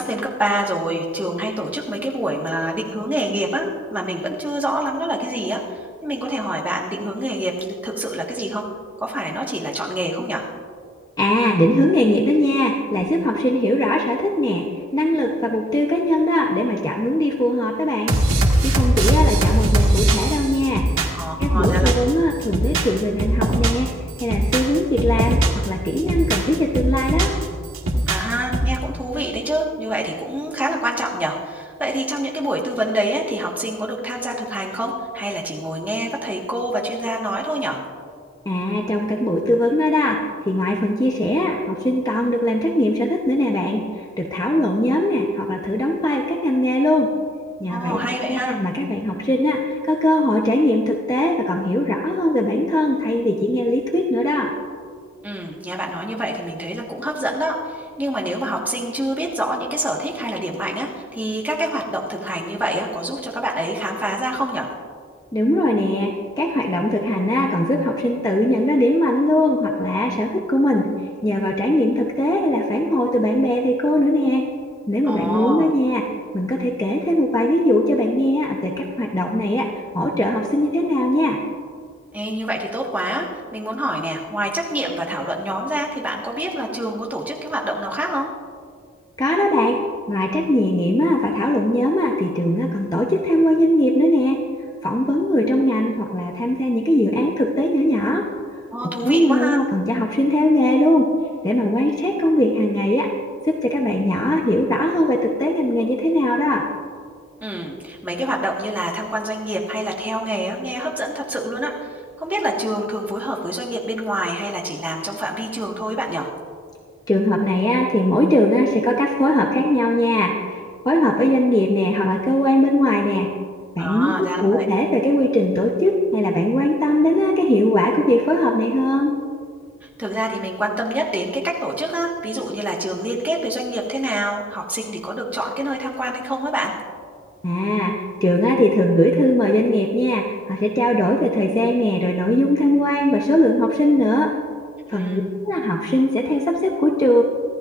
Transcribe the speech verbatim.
Lên cấp ba rồi, trường hay tổ chức mấy cái buổi mà định hướng nghề nghiệp á, mà mình vẫn chưa rõ lắm đó là cái gì á. Mình có thể hỏi bạn định hướng nghề nghiệp thực sự là cái gì không? Có phải nó chỉ là chọn nghề không nhỉ? À, định hướng nghề nghiệp đó nha, là giúp học sinh hiểu rõ sở thích nè, năng lực và mục tiêu cá nhân đó để mà chọn hướng đi phù hợp đó bạn. Chứ không chỉ là chọn một nghề cụ thể đâu nha. Các buổi tư vấn thường giới thiệu về ngành học nè, hay là xu hướng việc làm hoặc là kỹ năng cần thiết cho tương lai đó. À, nghe cũng thú vị đấy chứ, như vậy thì cũng khá là quan trọng nhỉ. Vậy thì trong những cái buổi tư vấn đấy ấy, thì học sinh có được tham gia thực hành không? Hay là chỉ ngồi nghe các thầy cô và chuyên gia nói thôi nhỉ? À, trong các buổi tư vấn đó đó, thì ngoài phần chia sẻ, học sinh còn được làm trắc nghiệm sở thích nữa nè bạn, được thảo luận nhóm nè, hoặc là thử đóng vai các ngành nghề luôn. Nhờ vậy, hay vậy ha. Mà các bạn học sinh á, có cơ hội trải nghiệm thực tế và còn hiểu rõ hơn về bản thân thay vì chỉ nghe lý thuyết nữa đó. Ừ, nghe bạn nói như vậy thì mình thấy là cũng hấp dẫn đó. Nhưng mà nếu mà học sinh chưa biết rõ những cái sở thích hay là điểm mạnh á, thì các cái hoạt động thực hành như vậy á, có giúp cho các bạn ấy khám phá ra không nhỉ? Đúng rồi nè, các hoạt động thực hành á, còn giúp học sinh tự nhận ra điểm mạnh luôn hoặc là sở thích của mình nhờ vào trải nghiệm thực tế hay là phản hồi từ bạn bè thầy cô nữa nè. Nếu mà bạn muốn đó nha, mình có thể kể thêm một vài ví dụ cho bạn nghe về các hoạt động này á, hỗ trợ học sinh như thế nào nha. Ê, như vậy thì tốt quá. Mình muốn hỏi nè, ngoài trắc nghiệm và thảo luận nhóm ra thì bạn có biết là trường có tổ chức cái hoạt động nào khác không? Có đó bạn, ngoài trắc nghiệm và thảo luận nhóm thì trường còn tổ chức tham quan doanh nghiệp nữa nè, phỏng vấn người trong ngành hoặc là tham gia những cái dự án thực tế nhỏ nhỏ. Ồ, thú vị quá ha. Còn cho học sinh theo nghề luôn, để mà quan sát công việc hàng ngày á, giúp cho các bạn nhỏ hiểu rõ hơn về thực tế ngành nghề như thế nào đó. Ừ, mấy cái hoạt động như là tham quan doanh nghiệp hay là theo nghề á, nghe hấp dẫn thật sự luôn á. Không biết là trường thường phối hợp với doanh nghiệp bên ngoài hay là chỉ làm trong phạm vi trường thôi bạn nhỉ? Trường hợp này á, thì mỗi trường á, sẽ có cách phối hợp khác nhau nha. Phối hợp với doanh nghiệp nè hoặc là cơ quan bên ngoài nè. Bạn à, cụ thể về cái quy trình tổ chức hay là bạn quan tâm đến cái hiệu quả của việc phối hợp này hơn? Thực ra thì mình quan tâm nhất đến cái cách tổ chức á, ví dụ như là trường liên kết với doanh nghiệp thế nào, học sinh thì có được chọn cái nơi tham quan hay không các bạn? À, trường á, thì thường gửi thư mời doanh nghiệp nha, họ sẽ trao đổi về thời gian nè, rồi nội dung tham quan và số lượng học sinh nữa. Phần lớn là học sinh sẽ theo sắp xếp của trường,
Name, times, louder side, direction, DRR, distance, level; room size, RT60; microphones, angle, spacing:
voice 1, 0.0-8.6 9.0-10.4 21.1-21.9 28.1-37.8 47.7-48.6 55.2-64.7 75.1-75.7 82.1-88.3 98.7-99.6 107.4-116.3 123.8-124.7 129.8-136.7 144.9-145.2, right 1 dB, 10° right, -2 dB, 1.6 m, -26 dB
voice 2, 11.2-14.7 14.9-18.1 18.6-20.9 21.4-23.9 24.2-27.3 38.5-47.1 47.6-54.5 65.3-70.9 71.2-74.4 74.9-76.1 76.3-79.7 79.9-81.4 89.2-89.8 90.1-94.4 94.8-98.3 98.8-101.1 101.4-103.1 103.4-106.6 117.1-123.3 123.8-124.1 124.4-129.1 137.4-144.3 144.9-147.2, left 1 dB, 20° left, 0 dB, 0.8 m, -20 dB
sound 1, 18.1-22.1 22.4-23.9 24.2-25.7 26.0-27.4 27.7-28.8, right 1 dB, 80° right, 1.8 m, -19 dB
25.0 x 14.5 x 2.6 m, 2.1 s
head